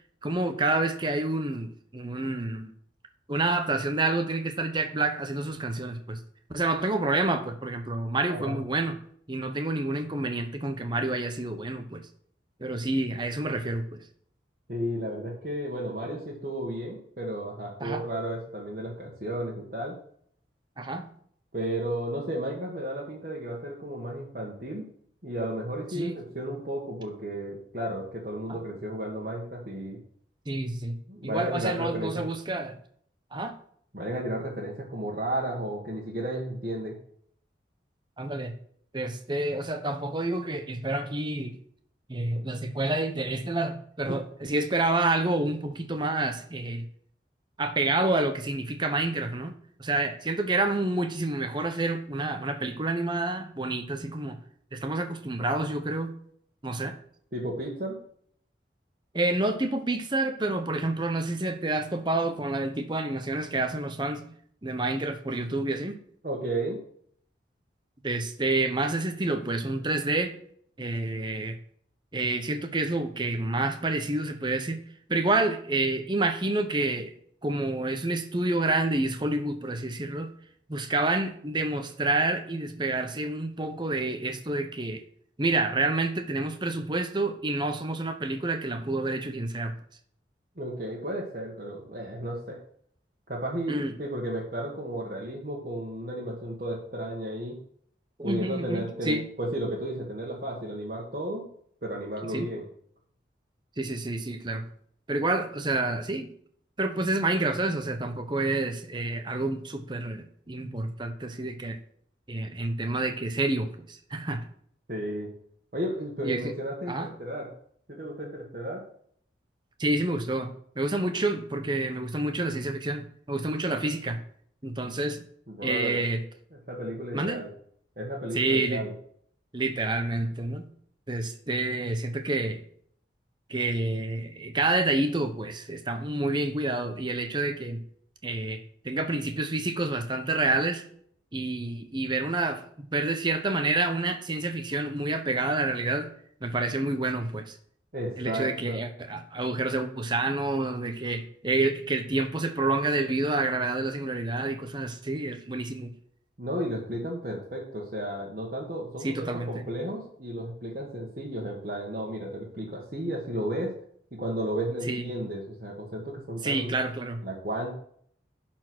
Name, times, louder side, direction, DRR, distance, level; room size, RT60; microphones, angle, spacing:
voice 1, 0.2-2.7 3.3-6.2 6.5-8.9 9.3-12.1 12.6-14.0 17.8-18.0 20.8-21.1 25.9-26.2 28.5-28.6 30.5-31.0 31.2-32.8 33.3-33.5 38.2-38.5 38.9-41.5 42.1-46.8 47.6-49.5 49.8-54.4 54.7-56.1 56.6-56.9 59.1-64.3 64.6-66.0 68.0-70.3 70.8-71.6 72.1-74.8 75.1-77.1 77.4-80.3 80.7-85.0 85.4-89.7 93.7-93.9 98.2-99.2 102.3-102.5 103.8-104.6 105.1-106.3 106.8-111.8 112.3-114.4 116.2-116.5 116.9-117.1 119.8-120.5 120.8-124.2 124.6-125.2 125.6-126.2 127.1-127.4 128.3-128.8 129.5-130.7 131.1-132.6 133.5-137.8 138.2-140.8 141.3-146.1 146.4-147.6 148.2-155.9 159.0-159.5 164.9-165.1 166.4-167.2, right 2 dB, 25° right, 7 dB, 0.9 m, -28 dB
voice 2, 14.7-19.9 21.5-24.9 25.2-30.0 31.1-32.2 33.9-36.9 44.1-44.2 57.3-58.0 66.2-66.8 90.6-92.6 93.3-97.6 98.2-101.4 101.8-102.6 114.9-115.3 115.7-117.5 117.9-118.8 124.8-124.9 125.5-126.0 126.7-127.5 128.0-128.9 147.9-148.7 156.4-163.7 164.1-166.7 167.2-167.7, right 1 dB, 45° right, -4 dB, 1.6 m, -33 dB
11.0 x 4.5 x 6.1 m, 0.63 s
head